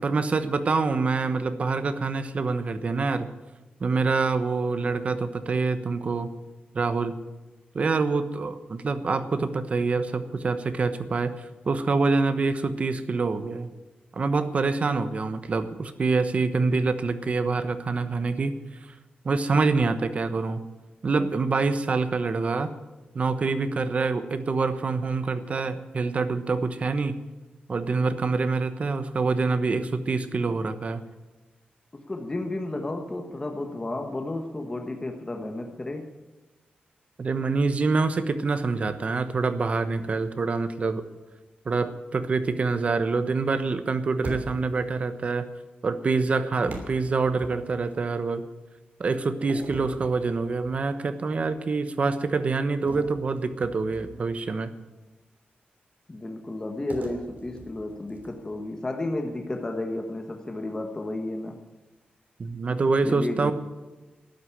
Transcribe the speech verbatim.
पर मैं सच बताऊँ, मैं मतलब बाहर का खाना इसलिए बंद कर दिया ना यार, जो मेरा वो लड़का तो पता ही है तुमको, राहुल। तो यार वो तो मतलब आपको तो पता ही है, अब सब कुछ आपसे क्या छुपाए। तो उसका वजन अभी एक सौ तीस किलो हो गया है। और मैं बहुत परेशान हो गया हूँ, मतलब उसकी ऐसी गंदी लत लग गई है बाहर का खाना खाने की। मुझे समझ नहीं आता क्या करूँ। मतलब बाईस साल का लड़का, नौकरी भी कर रहा है, एक तो वर्क फ्रॉम होम करता है, हिलता डुलता कुछ है नहीं, और दिन भर कमरे में रहता है। उसका वजन अभी एक सौ तीस किलो हो रखा है। उसको जिम विम लगाओ, तो थोड़ा बहुत वहाँ बोलो उसको बॉडी पे थोड़ा मेहनत करे। अरे मनीष जी, मैं उसे कितना समझाता है, थोड़ा बाहर निकल, थोड़ा मतलब थोड़ा प्रकृति के नज़ारे लो। दिन भर कंप्यूटर के सामने बैठा रहता है और पिज्ज़ा खा पिज्ज़ा ऑर्डर करता रहता है हर वक्त। एक सौ तीस किलो उसका वजन हो गया। मैं कहता हूँ यार कि स्वास्थ्य का ध्यान नहीं दोगे तो बहुत दिक्कत होगी भविष्य में। बिल्कुल, अभी अगर एक सौ तीस किलो है तो दिक्कत तो होगी, शादी में दिक्कत आ जाएगी अपने, सबसे बड़ी बात तो वही है ना। मैं तो वही फिर भी सोचता एक, हूँ।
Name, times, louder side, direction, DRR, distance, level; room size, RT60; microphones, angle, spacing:
voice 1, 0.0-3.3 3.8-6.3 6.7-7.1 7.7-11.3 11.6-13.7 14.1-18.5 19.2-20.6 21.0-22.7 23.1-27.1 27.7-31.0 37.2-41.0 41.6-45.4 45.8-48.4 49.0-54.7 62.4-63.5, right 4 dB, 40° right, 10 dB, 1.1 m, -26 dB
voice 2, 31.9-36.1 56.1-61.6 63.0-63.5, left 2 dB, 20° left, 3 dB, 1.2 m, -32 dB
sound 1, 44.2-44.9 46.6-48.0 49.5-50.8 51.3-51.5 52.9-54.4 56.9-58.5, right 2 dB, 60° right, 3.0 m, -40 dB
13.0 x 9.3 x 9.9 m, 1.1 s
wide cardioid pair, 150°, 3 cm